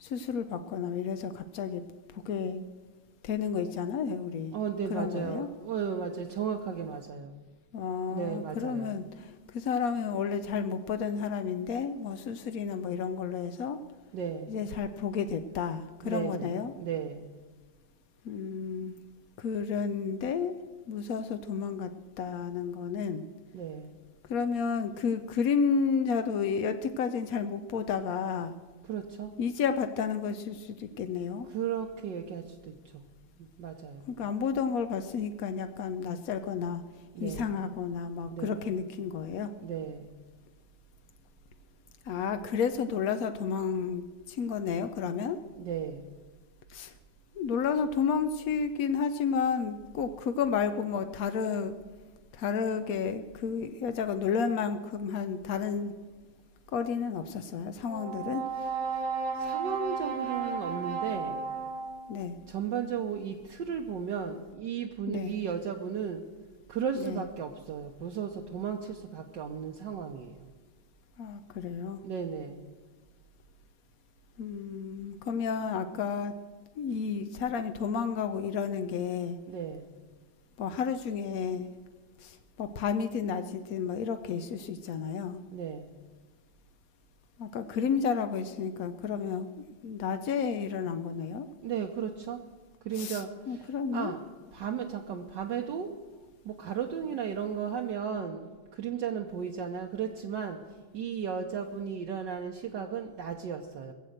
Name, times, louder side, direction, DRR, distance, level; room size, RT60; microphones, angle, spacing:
voice 1, 0.0-1.8 2.1-2.6 3.2-4.5 4.9-5.5 7.7-13.8 14.5-16.7 18.2-18.9 19.4-20.6 20.9-21.9 22.2-23.3 24.3-28.5 29.4-31.5 34.1-36.8 37.2-39.5 42.0-45.4 46.7-46.9 47.3-51.8 52.3-55.9 56.7-58.5 62.1-62.4 65.1-65.3 66.9-67.2 71.2-72.0 74.4-76.3 76.8-79.4 80.6-81.7 82.2-85.4 87.4-89.5 89.8-91.5 93.0-94.1, left 6 dB, 80° left, 9 dB, 0.8 m, -31 dB
voice 2, 4.5-7.4 8.1-8.9 12.3-12.4 14.1-14.6 16.0-17.3 23.5-24.0 28.9-29.3 31.5-33.0 33.4-34.1 37.1-37.5 38.3-38.6 39.6-40.2 45.6-46.1 58.6-59.0 59.3-61.4 62.5-66.2 66.7-70.5 72.0-72.7 79.5-79.9 85.5-85.9 91.6-92.4 92.8-94.2 94.5-95.9 96.4-100.6 100.9-103.9, right 7 dB, 65° right, 2 dB, 1.4 m, -35 dB
Brass instrument, 57.8-62.2, right 5 dB, 85° right, 4.0 m, -34 dB
20.0 x 7.5 x 7.9 m, 1.3 s
omnidirectional pair, 2.3 m